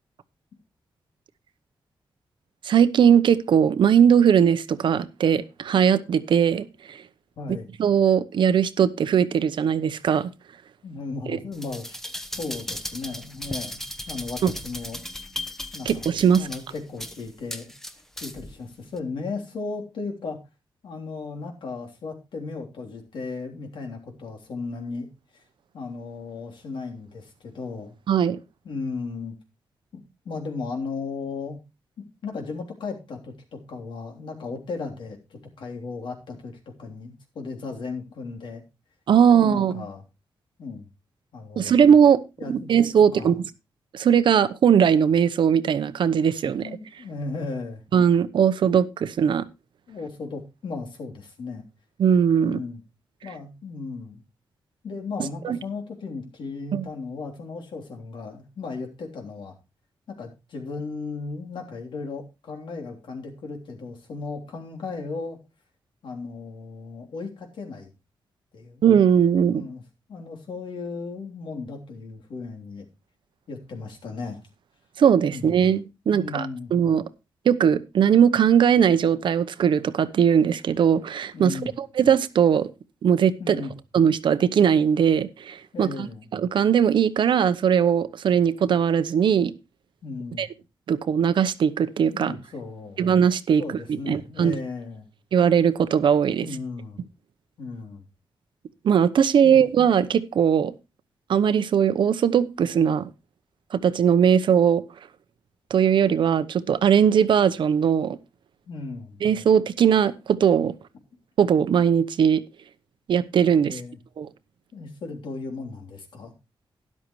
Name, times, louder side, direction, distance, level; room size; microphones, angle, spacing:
voice 1, 2.6-7.0 7.8-10.3 11.3-11.4 14.4-14.5 15.8-16.5 28.1-28.4 39.1-39.8 41.6-42.2 42.5-43.4 43.9-46.7 47.9-49.4 52.0-52.6 55.4-55.6 56.7-56.9 68.8-69.6 75.0-77.0 77.4-82.7 83.0-83.6 83.9-86.1 86.3-89.5 90.4-90.5 90.9-92.4 93.0-93.6 94.1-94.6 95.3-96.5 98.8-100.7 101.3-103.1 103.7-104.8 105.7-108.2 109.2-110.7 111.4-112.4 113.1-113.8 114.2-114.3, right 8 dB, 70° right, 0.9 m, -20 dB
voice 2, 7.4-7.7 10.8-12.0 12.4-15.0 15.7-16.1 16.3-17.7 18.2-20.4 20.8-25.4 25.7-27.9 28.6-29.4 29.9-31.6 32.0-38.6 39.3-40.0 40.6-40.9 41.3-41.9 42.4-42.8 43.1-43.4 46.6-47.8 49.9-51.7 52.4-52.8 53.2-54.2 54.8-59.5 60.1-65.4 66.0-67.9 68.5-68.8 69.5-69.8 70.1-72.9 73.5-74.4 75.3-75.7 76.1-76.7 81.3-81.7 83.4-83.7 85.7-86.3 90.0-90.5 92.1-93.1 93.6-95.1 96.4-97.0 97.6-98.0 99.4-99.6 108.6-109.2 113.6-114.0 114.7-116.3, left 4 dB, 70° left, 3.2 m, -35 dB
sound 1, 11.5-18.5 19.0-19.1, left 1 dB, 5° left, 0.9 m, -36 dB
13.0 x 11.0 x 3.1 m
wide cardioid pair, 145°, 9 cm